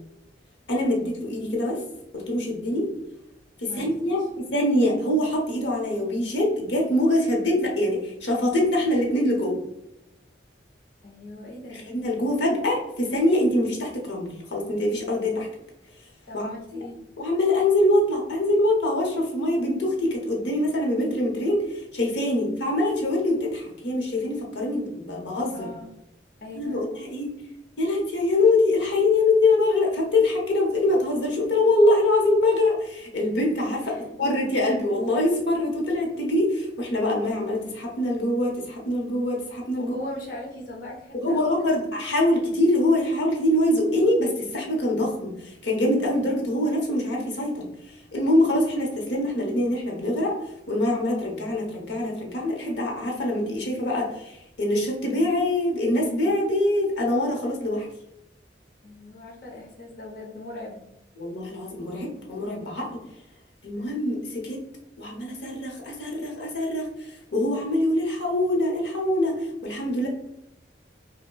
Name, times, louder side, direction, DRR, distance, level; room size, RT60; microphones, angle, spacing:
voice 1, 0.7-1.8 2.1-2.9 3.6-9.6 11.7-15.5 16.3-16.5 17.2-21.6 21.9-25.7 26.5-27.3 27.8-33.9 34.2-40.0 41.2-47.6 48.1-50.4 50.7-54.1 54.6-57.9 61.2-62.9 63.6-64.6 65.0-66.8 67.3-69.3 69.6-70.1, left 1 dB, 90° left, 0 dB, 0.9 m, -24 dB
voice 2, 3.6-4.2 11.0-11.8 16.3-17.0 25.5-25.9 26.4-27.3 33.8-34.1 39.8-41.7 58.8-60.8, left 1 dB, 50° left, -3 dB, 0.7 m, -39 dB
5.3 x 2.2 x 2.2 m, 0.86 s
head